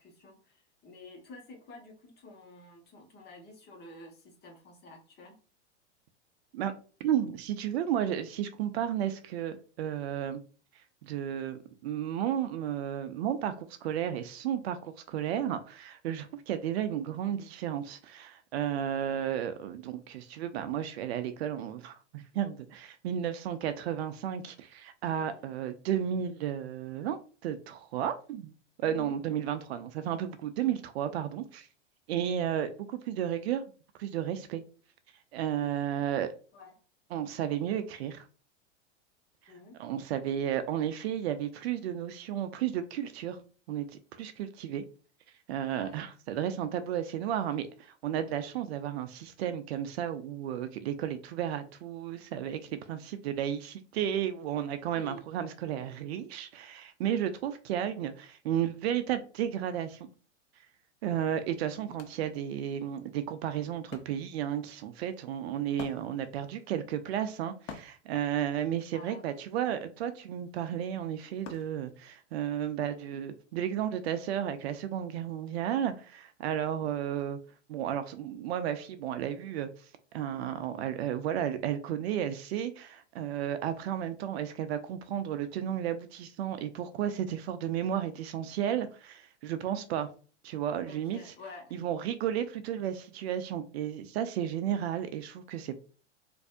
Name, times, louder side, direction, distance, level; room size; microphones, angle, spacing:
voice 1, 0.0-5.4 25.2-25.5 28.8-29.2 36.5-36.7 39.5-39.8 45.7-46.0 54.9-55.2 61.1-61.3 68.9-69.4 90.8-91.7, left 2 dB, 25° left, 1.3 m, -50 dB
voice 2, 7.0-10.4 11.0-28.5 28.8-31.7 32.1-33.6 34.0-34.6 35.3-36.3 37.1-38.3 39.5-39.6 39.8-43.4 43.7-44.8 45.5-60.1 61.0-77.4 77.7-79.7 80.1-90.1 90.4-91.3 91.7-95.8, right 10 dB, 60° right, 0.5 m, -33 dB
Wood, 61.0-61.1 61.4-72.6, left 6 dB, 80° left, 0.9 m, -52 dB
4.0 x 2.6 x 2.3 m
hypercardioid pair, 105°, 36 cm